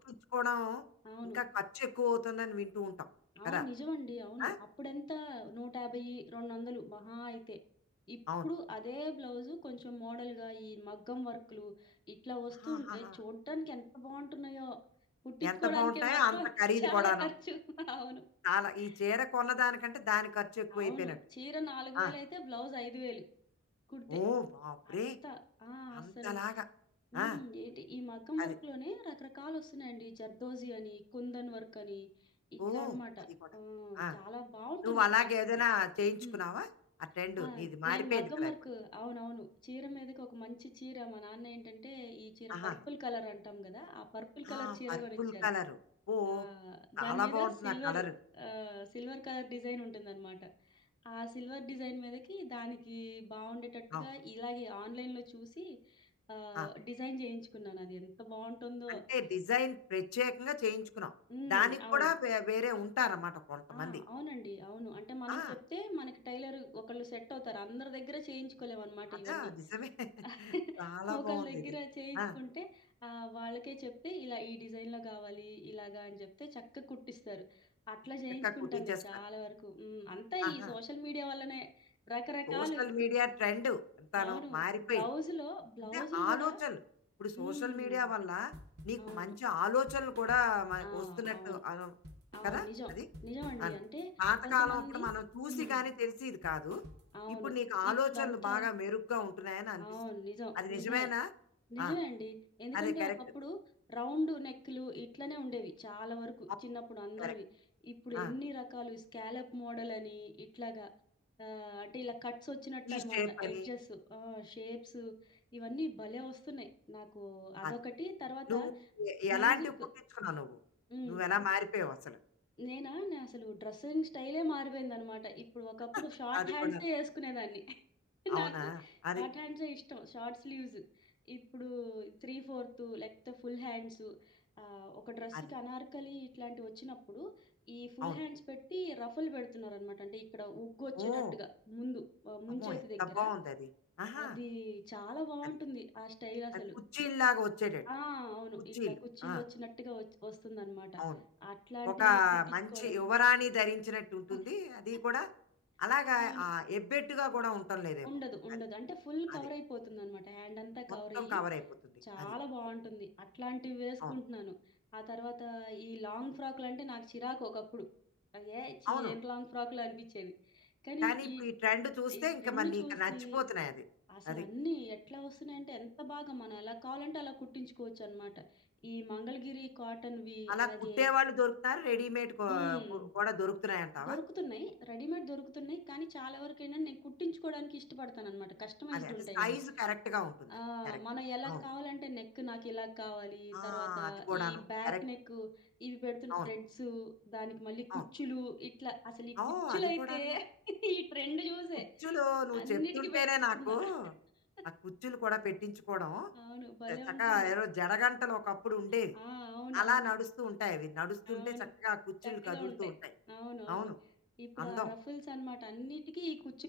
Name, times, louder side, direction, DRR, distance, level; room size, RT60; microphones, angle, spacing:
voice 1, 0.3-0.8 1.3-2.9 3.4-3.6 4.4-4.6 8.3-8.5 12.6-13.2 15.4-17.3 18.4-21.2 22.0-22.1 24.1-25.2 25.9-26.6 27.1-27.4 28.4-28.5 32.6-33.0 34.0-34.2 34.8-36.7 37.2-38.5 42.5-42.8 44.5-45.8 46.1-46.5 47.0-48.1 53.9-54.1 56.6-56.7 58.9-61.1 61.5-64.0 65.3-65.5 69.3-70.1 70.4-71.6 72.2-72.3 78.4-79.0 80.4-80.7 82.5-85.0 85.9-86.8 87.2-88.5 88.8-91.9 92.4-92.7 93.0-93.1 93.6-93.8 94.2-96.8 97.3-99.8 100.6-101.3 101.8-101.9 102.7-103.1 107.2-107.3 108.2-108.3 112.9-113.7 117.6-117.7 118.5-118.7 119.0-119.7 120.2-120.6 121.1-122.2 125.9-126.0 126.3-126.8 128.3-128.8 129.0-129.2 135.3-135.4 138.0-138.2 141.0-141.3 142.6-143.7 144.0-144.4 146.9-147.8 148.7-149.0 149.2-149.4 151.0-151.2 151.9-155.3 155.8-158.1 159.3-159.4 161.1-161.6 162.2-162.3 164.0-164.1 168.9-169.1 171.0-173.8 174.3-174.4 180.5-184.2 188.9-190.6 190.8-191.0 191.5-191.6 193.5-195.0 196.3-196.5 197.9-198.0 199.4-200.2 202.0-204.1 204.8-206.3 206.9-209.1 209.7-211.5 211.8-213.1 213.7-214.0 214.6-214.9, left 7 dB, 90° left, 11 dB, 0.3 m, -34 dB
voice 2, 1.0-1.4 3.4-7.6 8.1-14.8 15.2-16.5 16.8-17.6 17.9-18.2 18.8-18.9 20.7-23.2 23.9-24.2 24.9-26.4 27.1-32.1 32.5-33.3 33.5-35.3 36.2-36.4 37.4-45.5 46.3-48.1 48.4-59.0 61.3-62.1 63.7-69.5 70.2-83.1 84.2-86.6 87.4-88.1 89.0-89.3 90.8-91.6 92.3-92.9 93.2-94.1 94.4-95.1 95.5-95.9 97.1-97.5 97.8-98.7 99.8-101.1 101.7-103.6 103.9-107.4 107.8-110.9 111.4-118.7 119.3-119.7 120.9-121.2 122.6-127.8 128.2-143.3 144.2-146.7 147.9-151.0 151.4-152.4 152.7-153.1 154.3-154.4 156.2-156.4 158.0-161.4 162.0-164.5 164.9-167.9 168.3-171.4 172.1-173.4 174.1-181.1 182.5-183.1 184.0-189.6 190.5-199.4 199.7-200.4 200.8-202.2 202.5-203.3 203.5-203.9 206.3-207.5 209.1-210.1 211.3-211.7 212.2-212.9 213.3-213.9 214.4-216.6, left 2 dB, 20° left, 5 dB, 0.4 m, -43 dB
sound 1, 88.5-89.3 89.6-91.0 91.2-91.5 91.8-93.7 94.0-95.3 95.6-95.9 96.2-97.2, equal, 50° right, 0.6 m, -52 dB
9.7 x 5.1 x 2.2 m, 0.69 s
head